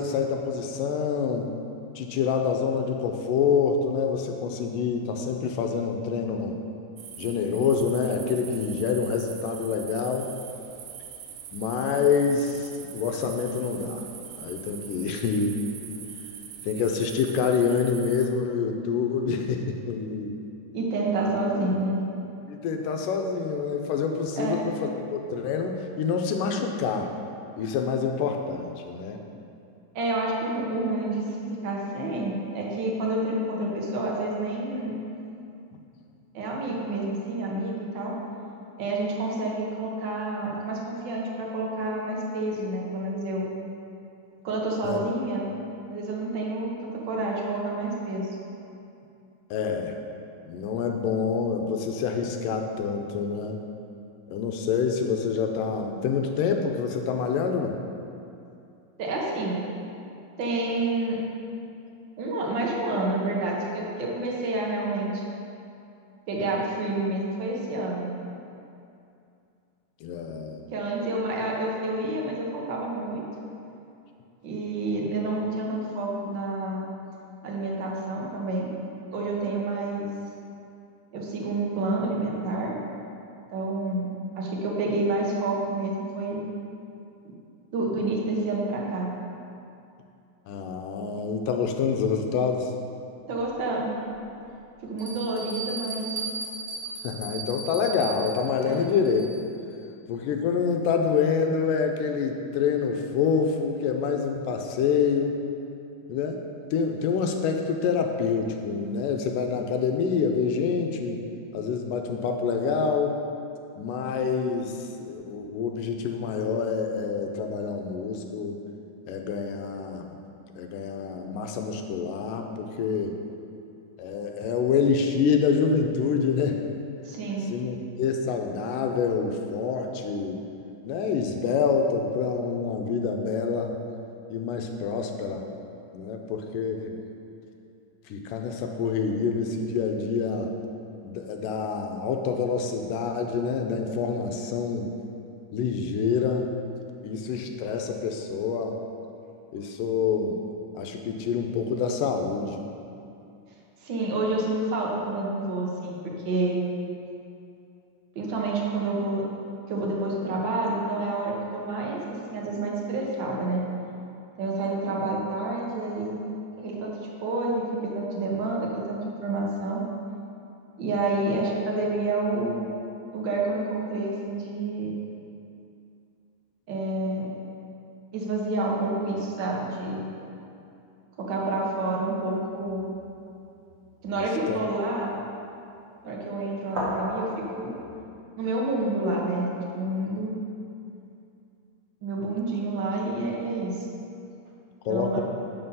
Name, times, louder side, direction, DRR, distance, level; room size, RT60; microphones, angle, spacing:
voice 1, 0.0-1.5 2.0-6.6 7.2-10.3 11.5-14.0 14.4-15.6 16.6-20.4 22.5-27.1 27.6-29.2 44.8-45.0 49.5-49.9 50.5-53.6 54.3-57.8 70.0-70.6 90.5-92.7 97.0-99.2 100.1-105.4 106.1-106.4 106.7-111.2 111.5-113.2 113.8-118.6 119.1-120.1 120.6-123.2 124.0-126.7 127.5-130.4 130.8-133.8 134.3-135.5 135.9-136.9 138.1-140.5 141.0-144.9 145.5-146.6 147.0-148.8 149.5-150.4 150.7-152.6 184.1-184.6 194.9-195.2, left 6 dB, 85° left, 4 dB, 2.2 m, -27 dB
sound 1, 7.0-18.3, right 8 dB, 80° right, 2.1 m, -42 dB
voice 2, 20.7-22.0 24.4-24.6 29.9-34.9 36.3-38.1 38.8-43.5 44.4-45.5 45.9-48.4 59.0-59.6 60.4-61.2 62.2-65.2 66.3-68.1 70.7-73.2 74.4-76.9 77.4-78.7 79.1-80.1 81.1-82.7 83.5-84.1 84.3-86.4 87.7-89.1 93.3-94.0 94.8-96.1 98.6-98.8 127.0-127.6 153.8-156.6 158.1-159.2 159.7-162.0 162.3-163.6 164.4-166.2 166.6-169.8 170.8-172.7 173.1-175.0 176.7-177.3 178.1-180.0 181.2-182.9 184.0-185.1 186.0-187.3 187.5-187.7 188.4-190.3 192.0-193.9 194.9-195.2, right 2 dB, 65° right, -2 dB, 1.2 m, -28 dB
Bell, 93.4-93.5 94.1-94.2 95.0-99.5, right 4 dB, 10° right, 1.2 m, -36 dB
sound 2, 182.2-183.0 183.6-183.8 184.7-184.9 186.5-187.9, right 1 dB, 45° right, 1.8 m, -35 dB
8.8 x 5.6 x 5.5 m, 2.6 s
omnidirectional pair, 3.9 m